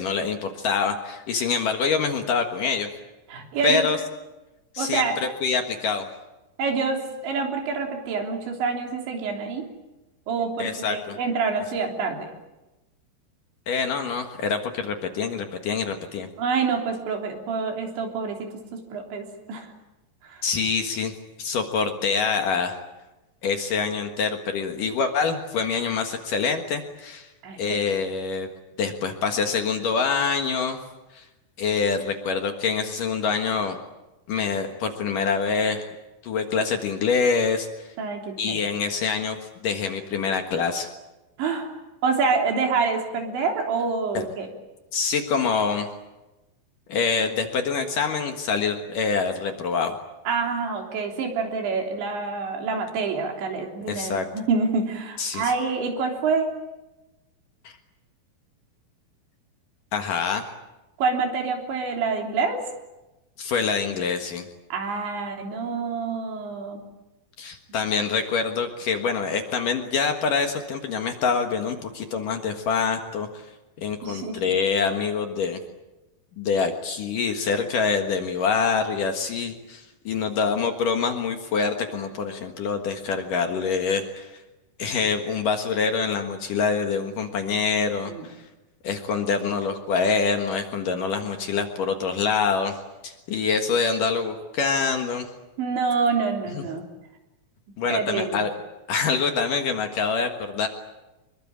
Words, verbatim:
no les importaba. Y sin embargo yo me juntaba con ellos, Y ellos, pero o sea, siempre fui aplicado. ellos eran porque repetían muchos años y seguían ahí, o porque Exacto. entraron a estudiar tarde. Eh, no, no, era porque repetían y repetían y repetían. Ay, no, pues, profe, po- esto, pobrecitos tus profes. Sí, sí, soporté a, a ese año entero, pero igual fue mi año más excelente. Ay, qué bueno. Eh, después pasé a segundo año. Eh, recuerdo que en ese segundo año me, por primera vez tuve clases de inglés Ay, qué y en chévere. ese año dejé mi primera clase. ¡Ah! O sea, ¿dejar es perder o qué? Sí, como eh, después de un examen salir eh, reprobado. Ah, ok, sí, perderé la, la materia, acá le dicen. Exacto. Sí, sí. Ay, ¿y cuál fue? Ajá. ¿Cuál materia fue la de inglés? Fue la de inglés, sí. Ay, no. También recuerdo que, bueno, eh, también ya para esos tiempos ya me estaba volviendo un poquito más de facto. Sí. Encontré amigos de, de aquí, cerca de, de mi barrio y así, y nos dábamos bromas muy fuertes, como por ejemplo descargarle eh, un basurero en la mochila de, de un compañero, escondernos los cuadernos, escondernos las mochilas por otros lados, y eso de andarlo buscando. No, no, no, no. Bueno, también Terrible. al- algo también que me acabo de acordar.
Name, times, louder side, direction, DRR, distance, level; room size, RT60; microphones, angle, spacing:
voice 1, 0.0-2.9 3.6-4.0 4.7-6.0 10.6-11.2 13.7-16.3 20.4-21.1 21.4-22.7 23.4-27.3 27.6-28.5 28.8-30.8 31.1-31.2 31.6-33.8 34.3-35.9 36.2-37.9 38.4-39.4 39.6-40.9 44.1-44.2 44.9-45.9 46.9-49.9 53.9-54.3 55.2-55.5 57.6-57.7 59.9-60.5 63.4-64.5 67.4-73.5 73.8-75.6 76.4-84.3 84.8-88.3 88.8-92.8 93.0-95.3 96.5-96.6 97.8-98.5 98.9-100.7, left 5 dB, 60° left, 5 dB, 2.6 m, -25 dB
voice 2, 3.3-3.9 4.8-5.2 6.6-9.7 10.3-12.3 16.4-19.7 20.3-20.4 27.4-27.8 38.0-38.6 41.4-41.7 42.0-44.5 50.3-56.5 61.0-62.6 64.7-66.8 74.0-74.4 88.1-88.3 95.6-96.9 97.9-98.4, right 4 dB, 80° right, 2 dB, 5.7 m, -27 dB
25.5 x 22.5 x 8.8 m, 1.0 s
omnidirectional pair, 5.2 m